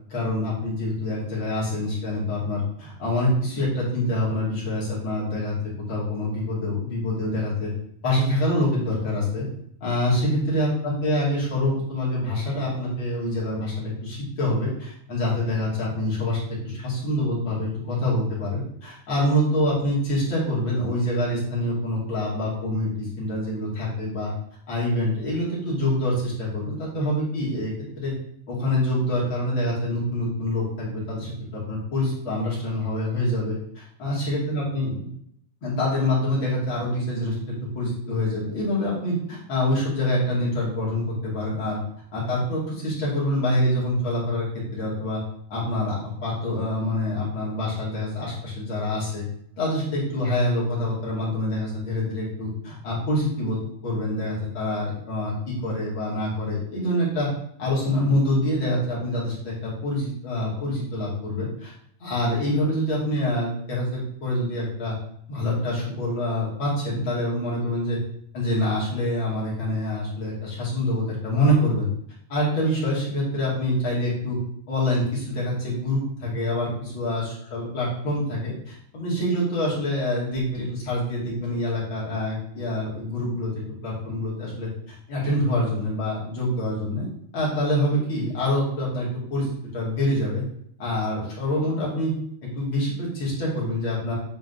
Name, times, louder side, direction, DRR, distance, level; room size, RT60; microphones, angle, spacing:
voice 1, 0.1-7.7 8.0-9.4 9.8-16.4 16.6-24.3 24.7-28.1 28.5-34.9 35.6-41.8 42.1-44.5 44.7-45.2 45.5-46.0 46.2-49.2 49.6-53.6 53.8-57.3 57.6-61.7 62.0-64.9 65.3-68.0 68.3-71.9 72.3-74.4 74.7-83.5 83.8-87.1 87.3-89.5 89.7-90.4 90.8-92.1 92.4-94.1, left 1 dB, 40° left, -7 dB, 2.5 m, -26 dB
9.8 x 4.0 x 2.7 m, 0.71 s
omnidirectional pair, 4.3 m